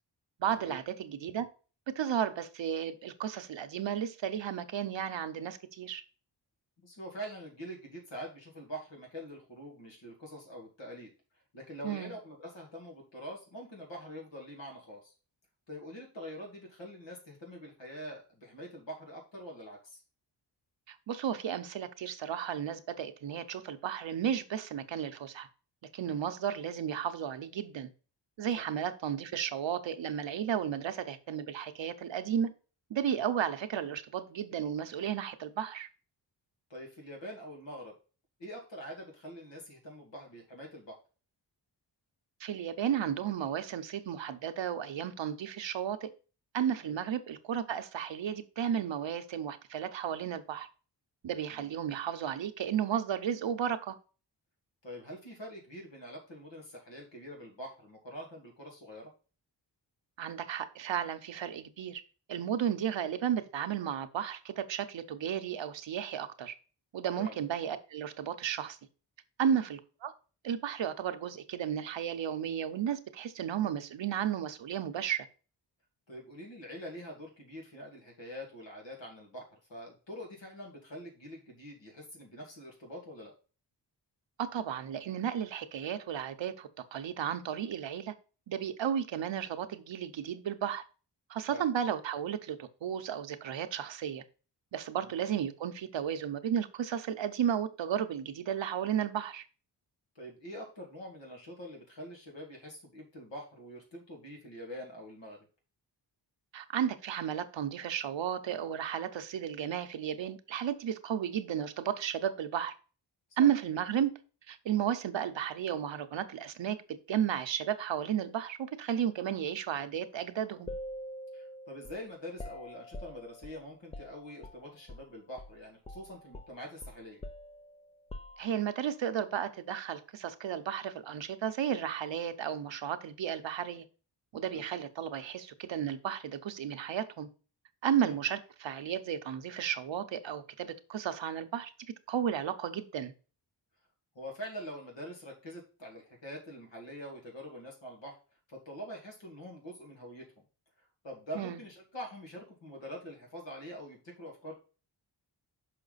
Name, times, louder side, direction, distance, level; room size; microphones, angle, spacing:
voice 1, 0.4-1.5 2.0-6.0 11.8-12.1 20.9-25.5 25.9-27.9 28.4-32.5 32.9-35.9 42.4-46.1 46.5-50.7 51.2-54.0 60.2-62.0 62.3-66.6 66.9-68.8 69.4-70.1 70.4-75.3 84.4-88.1 88.5-90.8 91.3-94.2 94.7-99.4 106.5-112.7 113.4-114.1 114.5-120.7 128.4-133.8 134.3-137.3 137.8-141.7 142.1-143.1 151.3-151.6, right 9 dB, 75° right, 0.8 m, -33 dB
voice 2, 6.8-11.1 11.3-15.1 15.7-20.0 26.0-26.2 33.1-33.2 36.7-37.9 38.4-41.0 46.8-47.0 51.5-51.7 54.8-59.1 67.2-67.4 69.5-69.6 76.1-79.4 79.7-83.3 91.5-91.7 95.0-95.2 100.2-105.4 113.4-113.5 121.3-127.2 134.5-134.7 138.0-138.1 144.1-148.1 148.5-150.2 150.8-154.5, equal, 75° left, 2.4 m, -45 dB
sound 1, 120.7-125.1 125.4-125.6 125.9-128.8, left 1 dB, 15° left, 0.3 m, -45 dB
5.9 x 5.8 x 4.0 m
wide cardioid pair, 150°, 44 cm